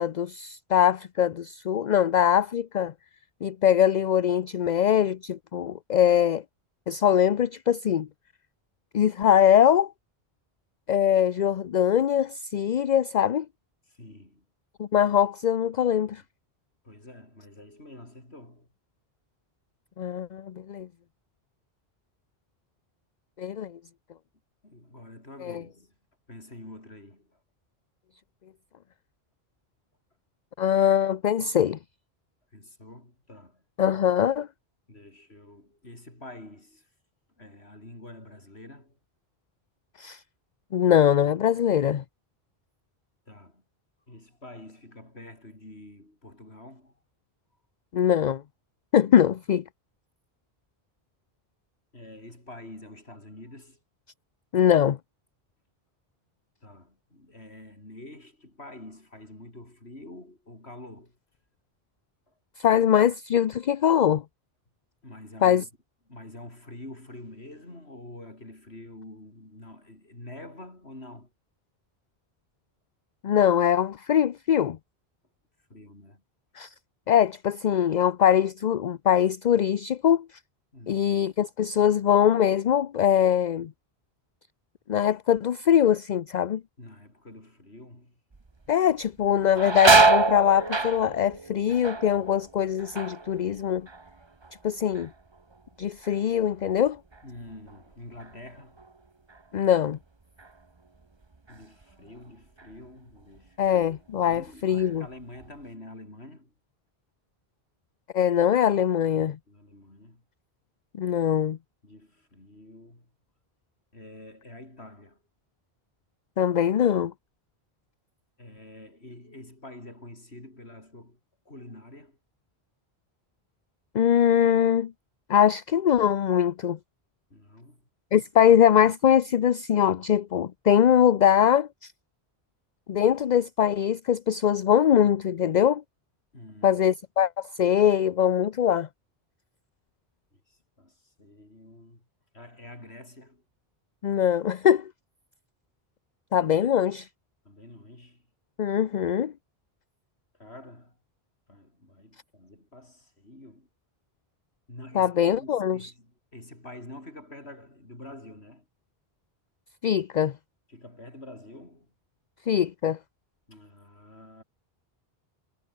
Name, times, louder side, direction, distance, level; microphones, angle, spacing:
voice 1, 0.0-2.9 3.4-6.4 6.9-8.1 8.9-9.9 10.9-13.5 14.8-16.2 20.0-20.9 23.4-23.8 25.4-25.6 30.6-31.8 33.8-34.5 40.0-40.2 40.7-42.0 47.9-48.4 48.9-49.6 54.5-55.0 62.6-64.2 65.4-65.6 73.2-74.8 76.6-76.7 77.1-80.3 80.9-83.7 84.9-86.6 88.7-93.9 94.6-95.1 95.8-97.0 99.5-100.0 103.6-105.0 108.1-109.4 111.0-111.6 116.4-117.1 123.9-124.9 125.3-126.8 128.1-131.9 132.9-135.8 136.6-138.9 144.0-144.9 146.3-147.1 148.6-149.3 154.9-155.9 159.8-160.3 162.5-163.0, left 9 dB, 50° left, 0.6 m, -22 dB
voice 2, 13.9-14.5 16.8-18.7 24.6-25.9 26.3-27.4 32.5-33.6 34.9-36.9 37.4-39.0 43.3-43.6 44.1-47.0 51.9-53.8 56.6-61.2 62.3-62.4 65.0-65.7 66.1-71.3 75.7-76.2 80.7-81.1 86.8-88.2 97.2-98.8 101.5-103.7 104.2-106.5 109.5-110.2 111.8-113.1 113.9-115.2 118.4-121.2 121.4-122.2 127.3-127.9 136.3-136.8 140.3-142.0 142.3-143.4 147.4-148.2 150.3-151.0 151.5-153.7 154.7-158.6 160.7-161.9 163.5-164.4, left 1 dB, 90° left, 6.5 m, -47 dB
sound 1, 88.3-88.7 89.1-94.6 94.9-95.5 96.0-99.0 99.3-99.4 100.4-100.6 101.0-102.1 102.6-102.8 103.3-104.0 104.3-105.5, right 3 dB, 25° right, 1.1 m, -26 dB
omnidirectional pair, 1.1 m